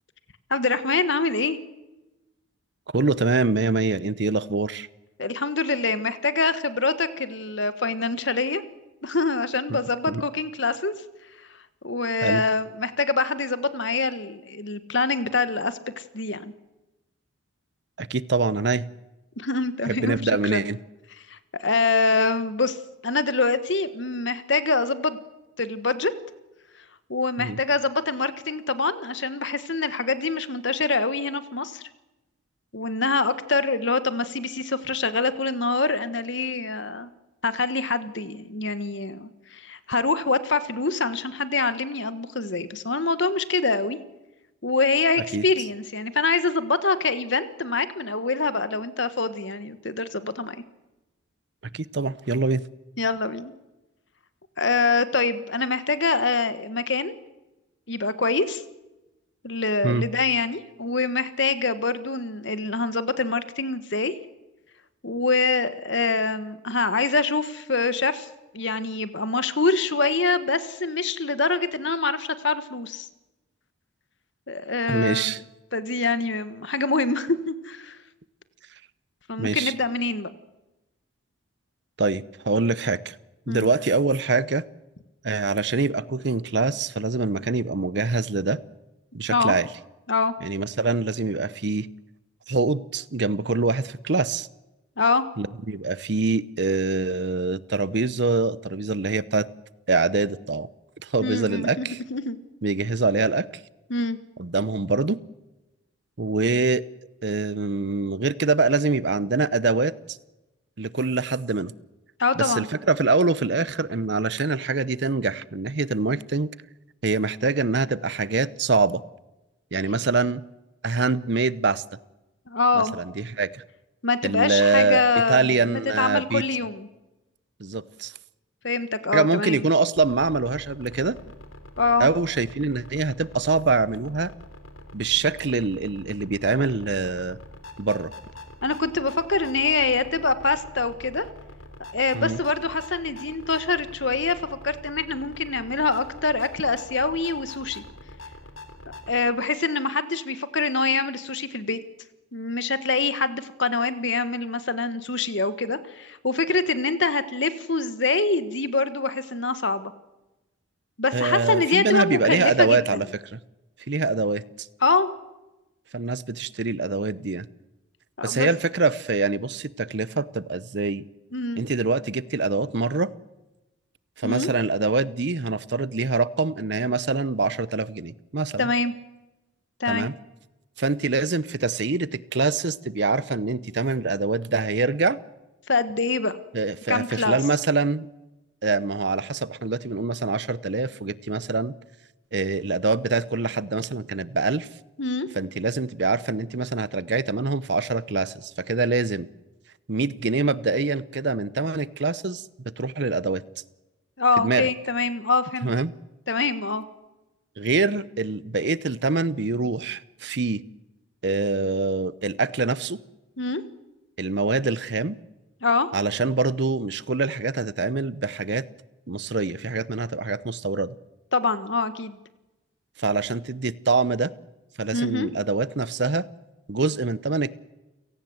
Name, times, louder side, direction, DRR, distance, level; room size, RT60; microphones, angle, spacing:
voice 1, 0.5-1.6 5.2-8.6 9.0-10.9 11.8-16.5 19.4-20.6 21.3-22.8 23.0-25.2 25.6-26.1 27.1-31.8 32.7-37.1 37.4-44.0 44.6-50.6 53.0-53.5 54.6-57.1 57.9-58.6 59.4-64.1 65.0-68.3 68.5-73.1 74.5-75.4 75.7-78.0 79.3-80.3 83.5-83.7 89.3-89.6 90.1-90.3 95.0-95.2 101.2-102.4 103.9-104.2 112.2-112.7 122.5-122.9 124.0-126.9 128.6-129.6 131.8-132.1 138.6-141.3 141.9-147.8 149.1-151.8 152.3-159.9 161.0-162.8 164.8-165.1 168.2-168.5 171.3-171.6 174.2-174.5 178.6-178.9 179.8-180.1 185.7-186.4 186.9-187.4 195.0-195.3 204.2-205.7 206.3-206.8 213.4-213.6 215.6-215.9 221.3-222.2 224.9-225.3, left 4 dB, 60° left, 14 dB, 1.5 m, -24 dB
voice 2, 2.9-4.9 9.7-9.8 10.1-10.2 12.2-12.4 18.0-18.9 19.9-20.8 27.4-27.6 45.3-45.4 51.7-52.7 59.8-60.0 74.9-75.4 79.4-79.7 82.0-83.1 83.5-84.6 85.2-88.6 89.1-89.7 90.4-91.9 92.5-94.5 95.4-99.5 99.9-100.7 101.0-102.0 102.6-103.5 104.4-105.2 106.2-106.8 107.2-109.9 110.8-111.7 112.4-116.5 117.0-119.0 119.7-120.4 120.8-121.8 122.7-123.6 124.2-125.0 125.3-126.4 127.6-128.1 129.1-131.2 132.0-134.3 134.9-137.4 137.8-138.1 142.1-142.4 161.1-163.1 163.3-163.4 163.9-164.7 165.9-167.5 168.2-171.1 171.6-173.1 174.2-178.7 179.9-180.1 180.8-185.2 186.5-188.1 188.6-191.7 192.3-194.7 195.3-199.3 199.9-202.4 202.8-203.4 204.4-204.7 205.6-205.9 207.6-210.6 211.2-213.0 214.2-215.2 215.9-218.6 219.1-220.9 223.0-224.3 224.8-226.3 226.7-227.5, right 3 dB, 55° right, 19 dB, 0.8 m, -24 dB
sound 1, 130.0-149.2, left 1 dB, 85° left, 3.5 m, -44 dB
30.0 x 18.0 x 7.9 m, 1.0 s
head